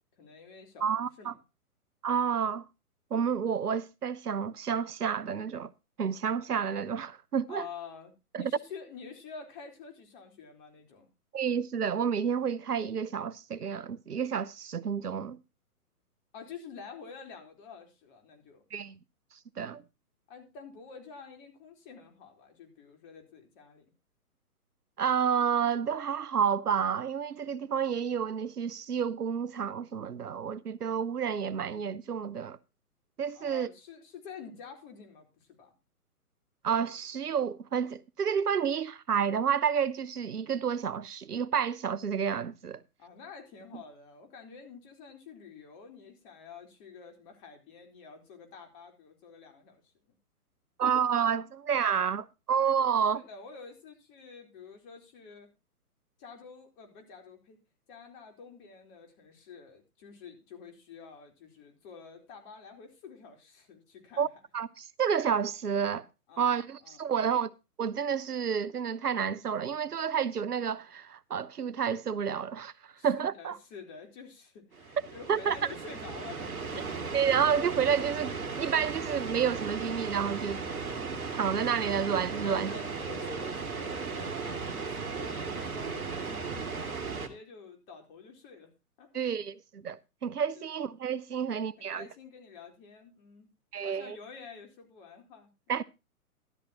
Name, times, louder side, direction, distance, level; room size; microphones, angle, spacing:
voice 1, 0.2-1.4 7.5-11.1 16.3-18.6 20.3-23.9 33.3-35.7 43.0-50.2 53.1-55.5 56.2-57.6 57.9-64.3 66.3-67.0 73.0-76.5 76.7-77.0 82.4-88.7 89.0-89.2 90.5-90.6 91.4-91.5 91.8-93.5 93.8-95.8, left 5 dB, 35° left, 4.0 m, -49 dB
voice 2, 0.8-1.3 2.0-2.6 3.1-5.7 6.0-7.6 8.3-8.5 11.3-15.4 18.7-19.0 19.6-19.8 25.0-32.6 33.2-33.7 36.6-42.8 50.8-53.2 64.2-64.3 64.5-66.0 66.4-67.5 67.8-72.7 73.0-73.6 75.3-75.6 77.1-80.6 81.3-82.7 89.1-92.1 93.7-94.2 95.7-95.8, right 7 dB, 85° right, 0.9 m, -30 dB
sound 1, 74.7-87.3, right 4 dB, 65° right, 2.5 m, -36 dB
13.0 x 13.0 x 2.9 m
figure-of-eight pair, 130°, 45 cm